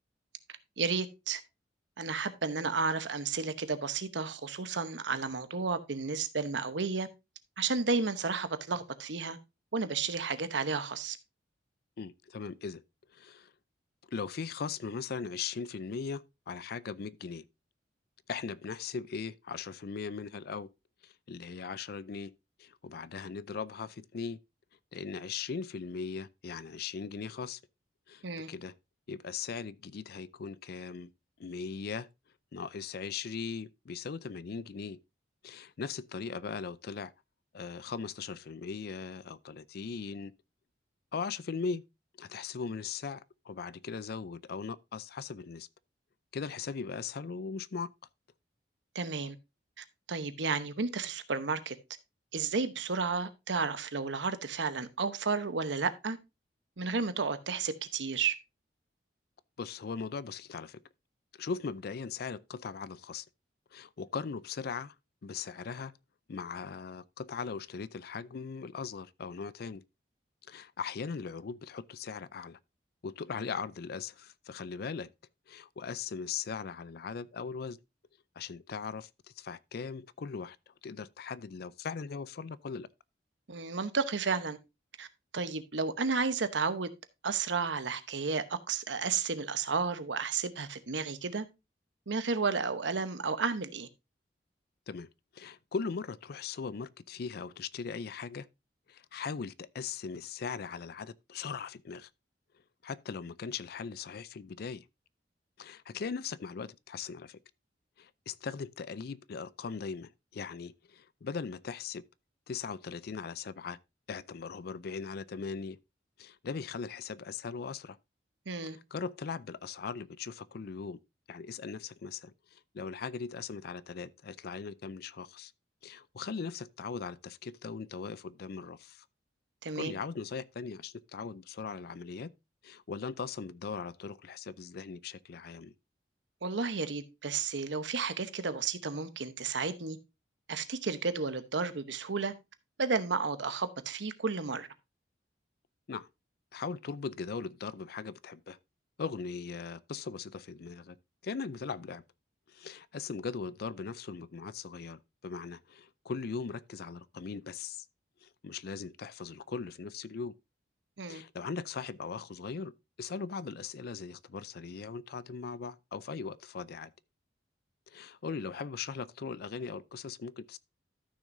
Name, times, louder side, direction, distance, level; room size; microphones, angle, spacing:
voice 1, 0.8-1.4 2.0-7.1 7.6-9.4 9.7-11.2 28.2-28.5 48.9-49.4 49.8-51.8 52.3-56.2 56.8-58.4 83.5-84.6 85.0-85.1 85.3-86.9 87.2-91.5 92.1-93.9 118.5-118.8 129.6-129.9 136.4-140.0 140.5-142.3 142.8-144.7 161.0-161.2, right 4 dB, 85° right, 0.9 m, -32 dB
voice 2, 12.0-12.8 13.1-13.5 14.1-17.5 18.3-20.7 21.0-22.3 22.6-24.4 24.9-27.6 28.1-28.7 29.1-31.1 31.4-32.1 32.5-35.0 35.4-37.1 37.5-40.3 41.1-41.8 42.2-45.7 46.3-47.9 59.6-60.8 61.3-63.3 63.7-64.9 65.2-65.9 66.3-69.8 70.5-72.6 73.0-75.1 75.5-77.8 78.4-79.1 79.4-82.9 94.9-98.5 98.9-102.1 102.8-104.8 105.6-107.4 108.0-112.0 112.5-113.8 114.1-115.8 116.2-118.0 118.6-121.0 121.3-125.5 125.8-129.0 129.8-132.3 132.6-135.7 145.9-146.1 146.5-148.6 149.0-151.0 151.2-152.0 152.5-157.8 158.2-160.3 161.1-162.7 163.0-166.9 167.9-170.6, left 5 dB, 60° left, 0.4 m, -39 dB
14.0 x 6.2 x 2.6 m
head